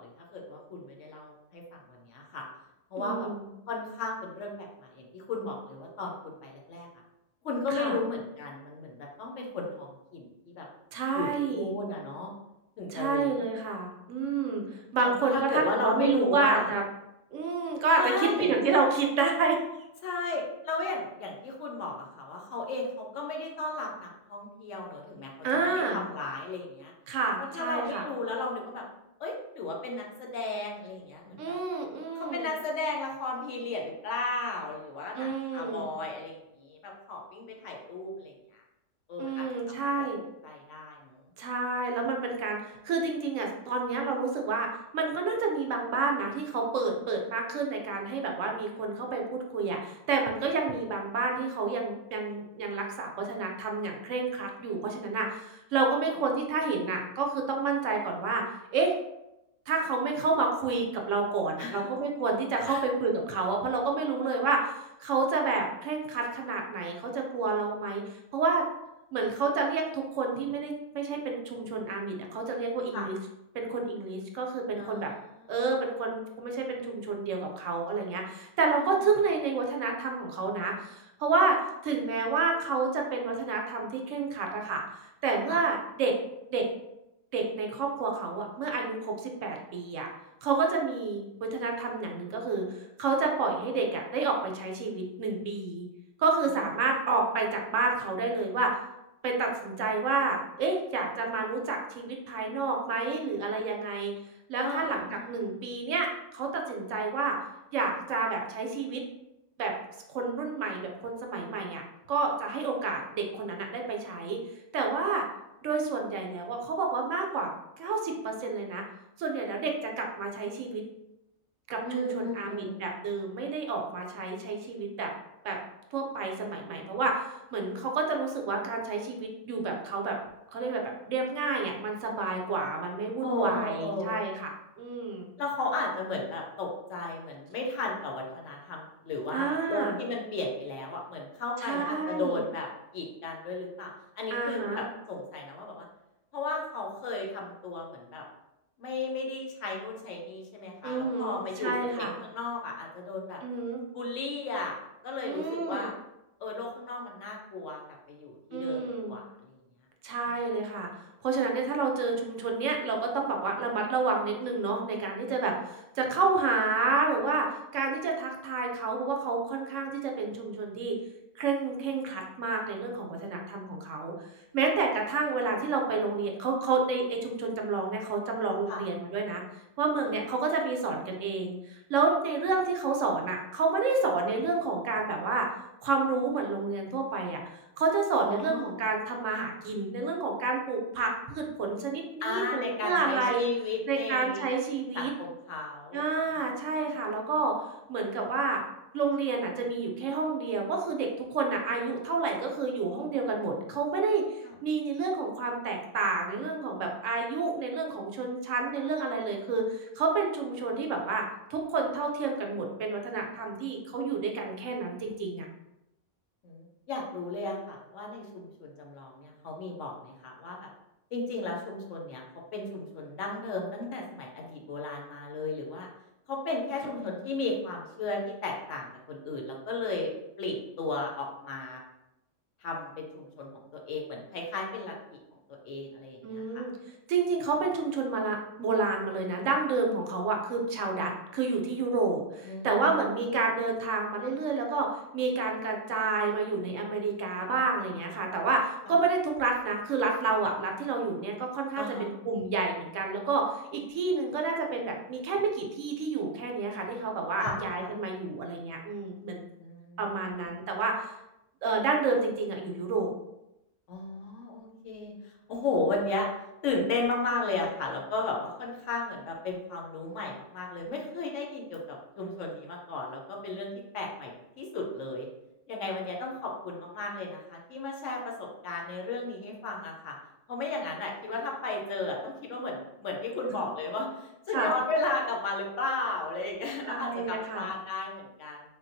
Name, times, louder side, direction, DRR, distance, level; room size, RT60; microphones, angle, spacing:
voice 1, 0.0-1.6 1.9-2.4 2.9-3.3 3.7-6.9 7.4-10.3 10.6-10.7 11.1-12.3 12.8-13.4 15.2-16.7 17.9-18.5 20.0-26.9 27.4-28.8 29.2-31.6 32.2-38.6 39.1-40.1 40.4-41.2 61.6-61.9 62.7-62.8 72.9-73.1 74.8-75.3 75.6-75.7 78.8-78.9 85.5-85.6 96.5-96.6 104.6-105.3 121.8-122.8 133.2-134.2 135.4-142.7 142.9-143.9 144.2-145.9 146.3-148.2 148.8-153.4 153.9-154.8 155.0-155.9 156.4-157.8 158.1-159.5 178.7-178.8 180.0-180.2 188.2-188.7 192.2-194.5 194.9-196.1 196.4-196.9 204.4-204.5 216.4-220.7 221.1-222.2 222.5-225.9 226.3-230.1 230.4-231.8 232.6-234.9 235.7-236.6 242.4-243.3 251.8-252.1 257.4-257.9 259.6-260.3 263.9-265.1 265.5-266.3 266.6-275.3 275.7-280.1 280.5-288.6, left 3 dB, 75° left, 0 dB, 1.0 m, -35 dB
voice 2, 3.0-3.5 7.7-8.0 10.9-11.7 12.9-16.8 17.3-19.6 25.4-26.0 27.1-28.0 31.4-32.5 35.1-35.9 39.2-40.2 41.4-44.7 44.9-58.4 58.7-58.9 59.7-68.6 69.1-73.2 73.5-75.1 75.5-84.8 85.2-86.1 86.5-86.7 87.3-90.1 90.4-95.9 96.2-98.8 99.2-104.1 104.5-107.4 107.7-109.0 109.6-109.7 110.1-114.4 114.7-115.2 115.6-117.5 117.8-118.8 119.2-120.8 121.7-125.1 125.4-125.6 125.9-130.2 130.5-135.3 139.3-140.0 141.6-142.4 144.3-144.8 150.8-152.1 153.4-153.8 155.2-155.9 158.5-159.2 160.0-160.9 161.2-170.9 171.4-174.1 174.5-179.4 179.8-185.5 185.8-187.4 187.8-193.5 193.9-195.1 195.9-198.6 198.9-211.2 211.5-215.5 227.0-227.1 236.2-236.7 237.1-259.4 260.0-261.1 261.6-263.1 283.4-283.5 284.5-284.7 286.9-287.7, right 4 dB, 80° right, 2 dB, 0.9 m, -29 dB
3.7 x 2.2 x 2.6 m, 0.89 s
omnidirectional pair, 1.3 m